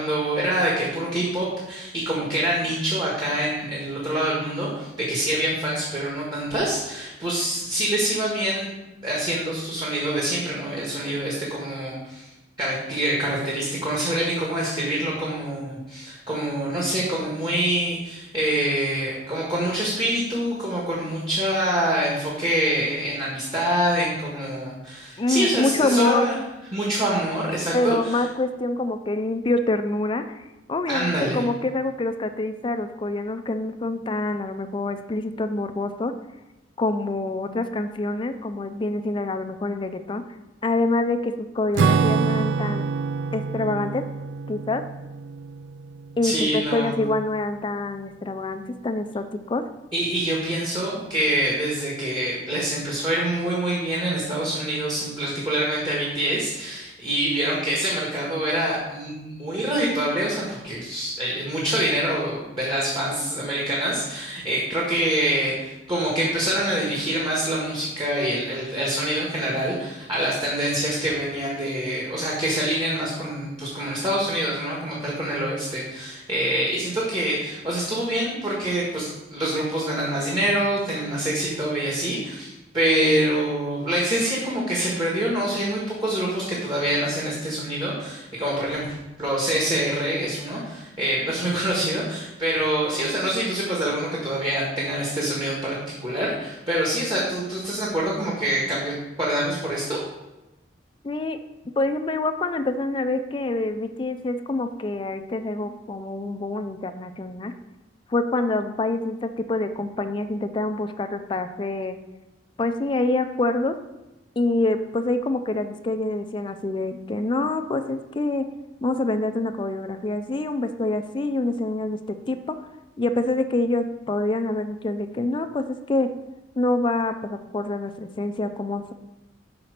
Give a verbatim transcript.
Cuando era de que puro K-pop y como que era nicho acá en, en el otro lado del mundo, de que sí habían fans, pero no tantas, pues sí les iba bien haciendo su sonido de siempre, ¿no? El sonido este como caracter- característico, no sabría ni cómo describirlo, como, como, no sé, como muy, eh, como con mucho espíritu, como con mucho enfoque en amistad, en como, sí, o Mm, sea, mucho amor, solo mucho amor, exacto, pero más cuestión como que limpio ternura. Obviamente, ándale, como que es algo que los caracteriza a los coreanos que no son tan, a lo mejor, explícitos, morbosos, como otras canciones, como viene siendo a lo mejor el reggaetón. Además de que sus coreografías no eran tan extravagantes, quizás, y sus sí, vestuarios no. igual no eran tan extravagantes, tan exóticos. Y, y yo pienso que desde que les empezó a ir muy muy bien en Estados Unidos, particularmente a B T S, y vieron que ese mercado era muy redituable, o sea, porque pues, eh, mucho dinero de las fans americanas, eh, creo que como que empezaron a dirigir más la música y el, el- el sonido en general a las tendencias que venían de, o sea, que se alinean más con, pues como en Estados Unidos, ¿no? Como tal con el oeste. Eh, y siento que o sea, estuvo bien porque pues, los grupos ganan más dinero, tienen más éxito y así, pero la esencia como que se perdió, ¿no? O sea, hay muy pocos grupos que todavía hacen este sonido, y como por ejemplo C S R es uno, eh, no es muy conocido, pero sí, o sea, no sé si tú sepas de alguno que todavía tengan este sonido particular, pero sí, o sea, ¿tú, tú estás de acuerdo como que cambió cuadrarnos por esto? Sí, por ejemplo, igual cuando empezaron a ver que B T S es como que ahorita es algo como un boom internacional, fue cuando varios de estos tipos de compañías intentaron buscarlos para hacer, pues sí, ahí acuerdos, y eh, pues ahí como que las disqueras decían así de que no, pues es que vamos a venderte una coreografía así, un vestuario así y un escenario de este tipo, y a pesar de que ellos podrían haber dicho de que no, pues es que no va pues, acorde a nuestra esencia como son.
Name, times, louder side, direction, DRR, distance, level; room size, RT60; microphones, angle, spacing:
voice 1, 0.0-8.7 9.0-12.3 12.6-26.3 26.7-28.2 30.9-31.4 46.2-47.0 49.9-100.0, right 1 dB, 25° right, -4 dB, 1.5 m, -25 dB
voice 2, 25.2-26.3 27.7-30.4 30.7-36.1 36.8-40.2 40.6-42.8 43.3-44.0 44.5-44.8 46.2-49.6 101.0-101.4 101.8-107.5 108.1-112.0 112.6-113.8 114.4-118.5 118.8-122.6 123.0-126.1 126.6-128.9, left 2 dB, 30° left, 9 dB, 0.4 m, -26 dB
Acoustic guitar / Strum, 41.7-46.5, right 5 dB, 85° right, 0.3 m, -26 dB
5.8 x 5.1 x 6.5 m, 0.99 s
head